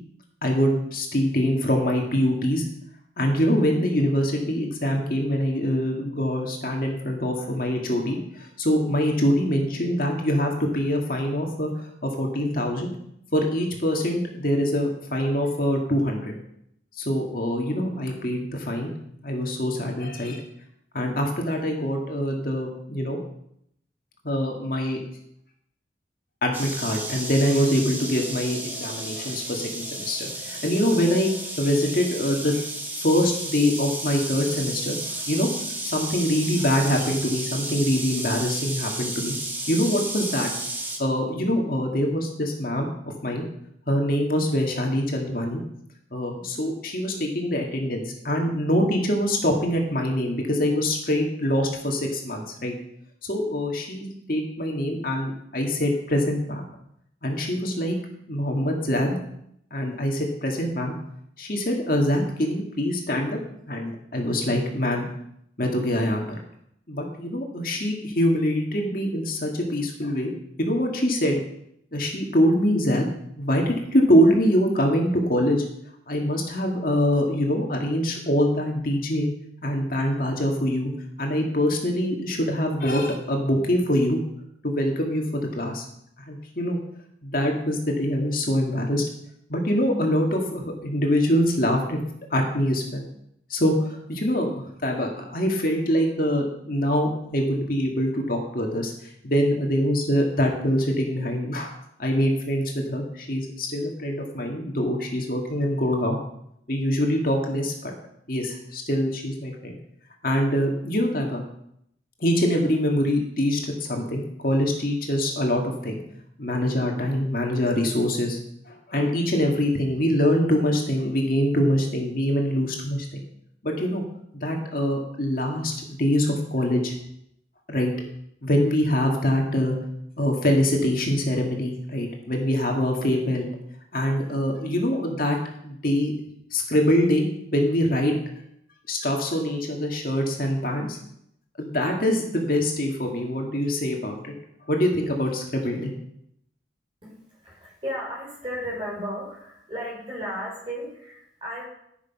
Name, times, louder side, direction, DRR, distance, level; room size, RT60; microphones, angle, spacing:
voice 1, 0.4-2.7 3.2-12.9 13.3-16.3 17.0-18.9 19.2-20.4 20.9-23.2 24.2-25.0 26.4-31.3 31.6-32.5 33.0-35.0 35.3-35.5 35.8-39.3 39.7-40.5 41.0-42.9 43.2-43.4 43.9-45.6 46.1-52.7 53.2-56.7 57.2-58.0 58.3-59.2 59.7-60.9 61.4-63.4 63.7-65.1 65.6-66.4 66.9-70.3 70.6-71.4 71.9-73.1 73.4-75.6 76.1-79.3 79.6-80.9 81.2-84.2 84.6-85.8 86.2-86.8 87.2-89.0 89.5-92.0 92.3-93.1 93.5-94.5 94.8-101.7 102.0-106.2 106.7-107.9 108.3-109.8 110.2-111.4 112.2-116.0 116.4-118.4 118.7-123.2 123.6-124.0 124.4-126.9 127.7-127.9 128.4-129.8 130.2-133.5 133.9-135.4 135.6-136.1 136.5-137.3 137.5-138.1 138.9-141.0 141.6-144.3 144.7-145.9, equal, 50° left, 1 dB, 2.2 m, -24 dB
sound 1, 26.5-41.0, right 1 dB, 10° right, 1.7 m, -33 dB
voice 2, 147.0-151.6, equal, 30° right, -4 dB, 5.7 m, -34 dB
10.5 x 10.0 x 6.0 m, 0.74 s
head